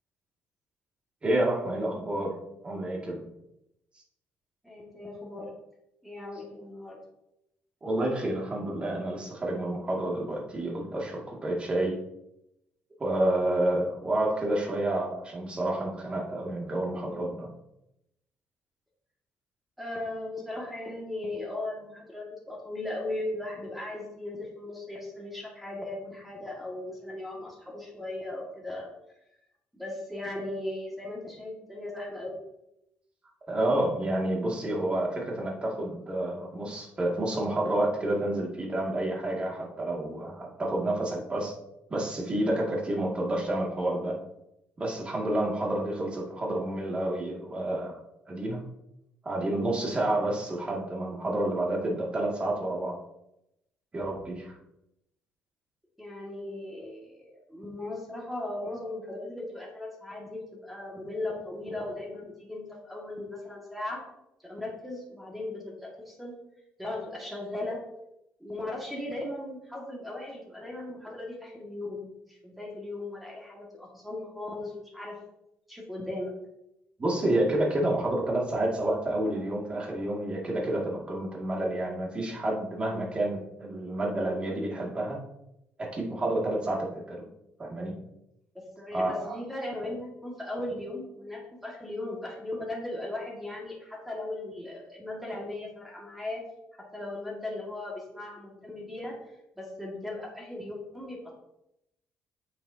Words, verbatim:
ايه يا رحمة، ايه الأخبار؟ عاملة ايه كده؟ انت ايه اخبارك؟ ايه عامل ايه النهارده؟ والله بخير الحمد لله. أنا لسه خارج من المحاضرة دلوقتي، قلت أشرب كوباية شاي و... وأقعد كده شوية، عشان بصراحة أنا اتخنقت أوي من جو المحاضرات ده. أه بصراحة يعني اه المحاضرات بتبقى طويلة قوي، والواحد بيبقى عايز ينزل في النص يفصل يشرب حاجة ياكل حاجة او مثلا يقعد مع اصحابه شوية او كده. بس يعني زي ما انت شايف الدنيا زحمة قوي. اه يعني بصي، هو فكرة إنك تاخد آه، نص في نص المحاضرة وقت كده تنزل فيه تعمل أي حاجة، حتى لو هتاخد نفسك بس. بس في دكاترة كتير ما بتقدرش تعمل الحوار ده. بس الحمد لله المحاضرة دي خلصت، محاضرة مملة أوي، وأدينا قاعدين نص ساعة بس لحد ما المحاضرة اللي بعدها تبدأ، ثلاث ساعات ورا بعض. يا ربي. يعني ما هو الصراحة معظم المحاضرات اللي بتبقى ثلاث ساعات دي بتبقى مملة وطويلة، ودايما بتيجي انت في اول مثلا ساعة تبقى مركز وبعدين بتبدأ تفصل، دماغك بتبقى شغالة. ومعرفش ليه دايما حظي بيبقى وحش، بتبقى دايما المحاضرة دي في آخر اليوم مش في بداية اليوم ولا أي حاجة، بتبقى فصلت خالص ومش عارف تشوف قدامك. بص، هي كده كده محاضرة ثلاث ساعات، سواء في أول اليوم في آخر اليوم، هي كده كده تبقى قمة الملل. يعني ما فيش حد مهما كان المادة العلمية دي بيحبها، أكيد محاضرة ثلاث ساعات هتقتله. فاهماني؟ بس بس في آه. فرق ما بين إنها تكون في أول اليوم وإنها تكون في آخر اليوم. وفي آخر اليوم بجد بيبقى الواحد يعني حتى لو ال- المادة العلمية فارقة معاه، حتى لو المادة اللي هو بيسمعها مهتم بيها، بس بتبقى في آخر اليوم بيبقى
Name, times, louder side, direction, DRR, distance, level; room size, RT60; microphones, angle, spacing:
voice 1, 1.2-2.3 2.6-3.2 7.8-12.0 13.0-17.5 33.5-41.5 41.9-44.2 44.8-48.0 48.3-48.6 49.2-53.0 53.9-54.6 77.0-85.2 85.8-87.2 87.6-87.9 88.9-89.4, right 1 dB, 25° right, -2 dB, 2.2 m, -29 dB
voice 2, 4.6-5.5 6.0-7.0 19.8-28.9 29.7-32.4 56.0-64.0 64.4-66.3 66.8-67.8 68.4-75.2 75.7-76.3 88.5-96.4 96.9-99.2 99.6-101.3, left 2 dB, 5° right, -2 dB, 1.9 m, -37 dB
8.5 x 6.8 x 2.8 m, 0.85 s
cardioid pair, 105°, 4 cm